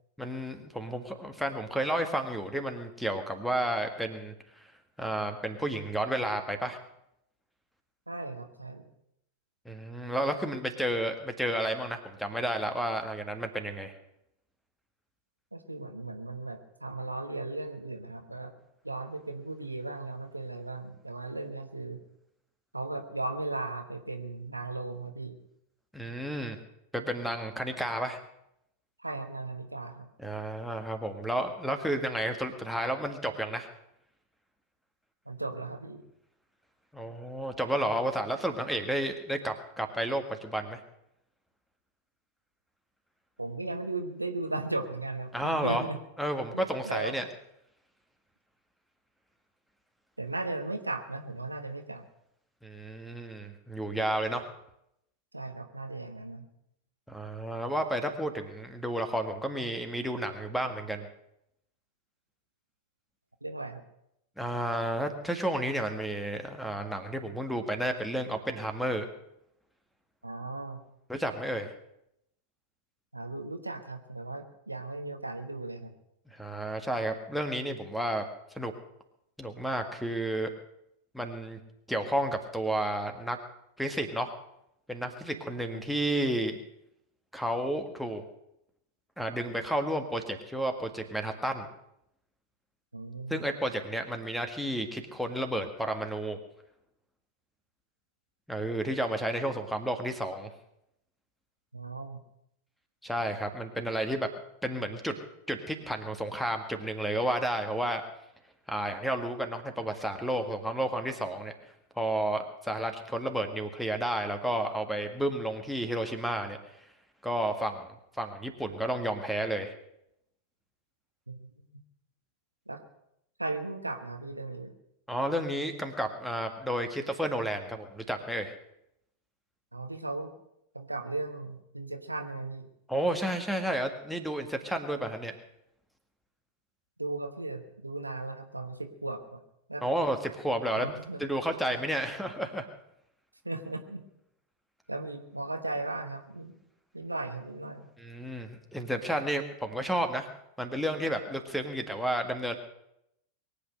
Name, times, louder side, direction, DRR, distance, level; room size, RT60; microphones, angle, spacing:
voice 1, 0.2-4.3 5.0-6.8 9.7-13.9 25.9-26.6 26.9-28.2 30.2-33.7 36.9-40.8 45.3-45.8 46.2-47.2 52.6-54.5 57.1-61.1 64.4-69.1 71.1-71.7 76.3-78.3 78.5-78.7 79.4-80.5 81.1-81.6 81.9-83.4 83.8-84.3 84.9-86.6 87.3-88.2 89.2-91.7 93.3-96.4 98.5-100.5 103.0-104.3 104.6-105.2 105.5-108.0 108.7-111.5 112.0-116.6 117.2-117.9 118.2-119.7 125.1-128.5 132.9-135.3 139.8-140.9 141.2-142.7 148.0-150.3 150.6-152.6, right 1 dB, ahead, 7 dB, 1.8 m, -31 dB
voice 2, 8.1-8.8 15.5-18.5 18.8-22.0 22.7-25.4 29.0-30.1 35.2-36.1 43.4-46.0 46.5-47.1 50.2-52.1 55.3-56.5 63.4-63.8 70.2-70.8 73.1-75.9 85.7-85.8 92.9-93.4 101.7-102.2 121.3-121.8 122.7-122.8 123.4-124.7 129.7-130.3 130.7-132.7 137.0-139.4 139.7-139.8 140.7-141.2 141.7-141.8 143.4-144.0 144.9-146.6 146.9-147.9, right 2 dB, 85° right, 7 dB, 1.2 m, -36 dB
22.5 x 8.6 x 6.5 m, 0.79 s
figure-of-eight pair, 90°, 0 cm